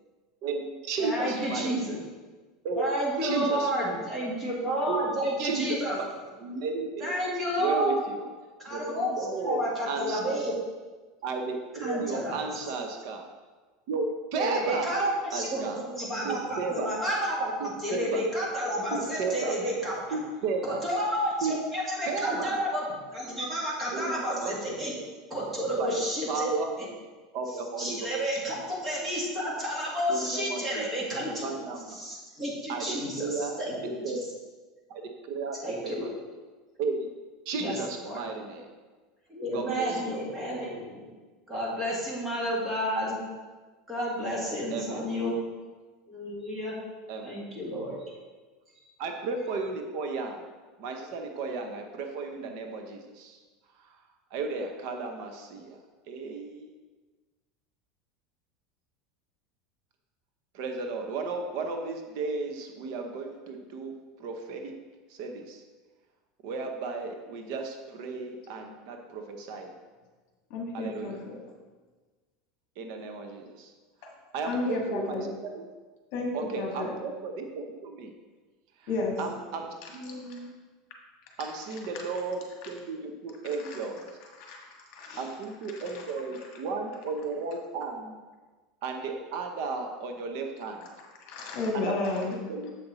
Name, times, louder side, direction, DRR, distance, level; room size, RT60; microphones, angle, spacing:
voice 1, 0.4-2.0 2.6-2.9 3.2-4.1 4.9-5.1 5.4-6.1 6.4-7.1 7.6-8.2 8.7-9.6 9.9-10.4 11.2-13.2 13.9-14.9 15.3-15.8 16.2-16.9 17.6-18.2 18.9-19.5 20.1-20.9 21.4-21.6 22.0-22.6 23.9-24.5 25.8-26.0 26.3-26.7 27.3-28.1 30.1-30.9 31.4-32.0 32.7-33.6 34.0-34.2 34.9-35.6 35.8-36.1 36.8-37.1 37.5-38.7 39.5-40.2 44.7-45.0 47.1-47.3 49.0-50.4 50.8-53.4 53.8-53.9 54.3-55.8 56.1-56.7 60.5-64.8 65.1-65.6 66.4-69.7 70.7-71.1 72.8-73.7 74.3-75.6 76.3-78.1 78.8-78.9 79.2-80.5 81.4-84.1 85.2-88.2 88.8-90.9 91.7-92.7, right 4 dB, 55° right, 4 dB, 0.8 m, -34 dB
voice 2, 1.0-2.0 2.7-6.0 7.0-7.9 8.6-9.1 9.4-10.5 11.8-12.3 14.3-20.2 20.6-22.9 23.1-24.9 25.3-26.5 27.8-31.4 31.9-34.0 35.6-36.1 37.6-37.7 38.1-38.2 39.3-41.1 41.5-43.2 43.9-45.3 46.1-46.7 47.2-48.0, equal, 15° right, -5 dB, 1.8 m, -31 dB
voice 3, 70.5-71.4 74.0-74.1 74.4-75.2 76.1-77.0 78.9-79.2 79.8-80.4 83.4-83.8 84.4-85.3 85.7-86.0 90.8-90.9 91.2-92.3, left 3 dB, 50° left, 0 dB, 1.4 m, -33 dB
7.5 x 5.5 x 4.0 m, 1.3 s
supercardioid pair, 165°, 0 cm